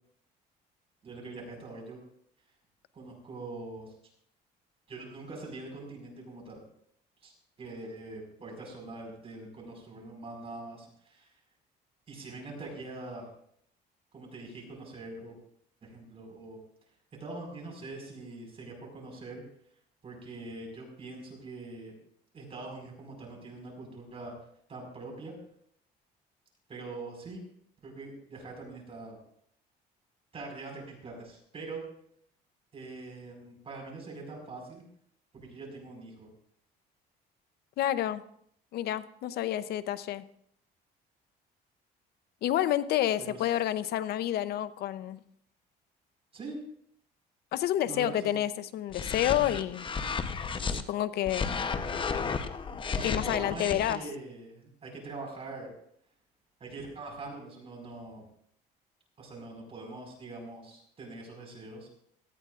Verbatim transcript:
Yo lo que viajé a Estados Unidos, conozco, yo nunca salí del continente como tal, que por esta zona del cono sur, no más nada más. Y sí me encantaría, como te dije, conocer, o, por ejemplo, o Estados Unidos, no sé si sería por conocer, porque yo pienso que Estados Unidos como tal no tiene una cultura tan propia, pero sí, creo que viajar también está, está entre mis planes. Pero eh, para mí no sería tan fácil, porque yo ya tengo un hijo. Claro, mira, no sabía ese detalle. Igualmente se Pero puede s- organizar una vida, ¿no? Con... sí, O sea, es un la deseo verdad que que sí. tenés, es un deseo y supongo que, que más adelante Obviamente hay verás. que, hay que trabajar, hay que ir trabajando, eso no, no, o sea, no, no podemos, digamos, tener esos deseos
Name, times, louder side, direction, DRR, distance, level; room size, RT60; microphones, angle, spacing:
voice 1, 1.0-2.0 2.9-3.9 4.9-6.6 7.2-11.3 12.1-13.3 14.1-15.4 15.8-16.6 17.2-19.4 20.0-21.9 22.3-24.3 24.7-25.3 26.7-27.4 27.8-29.2 30.3-31.8 32.7-34.8 35.3-36.3 43.2-43.4 46.3-46.6 47.8-48.3 52.9-55.7 56.6-58.2 59.2-61.9, right 2 dB, 35° right, 1 dB, 5.1 m, -43 dB
voice 2, 37.8-38.2 38.7-40.2 42.4-45.2 47.5-49.9 50.7-51.5 53.0-54.0, left 12 dB, 70° left, 14 dB, 0.7 m, -29 dB
sound 1, 48.9-50.8 51.3-54.0, left 5 dB, 30° left, 0.8 m, -33 dB
17.5 x 13.5 x 2.5 m, 0.67 s
cardioid pair, 110°, 17 cm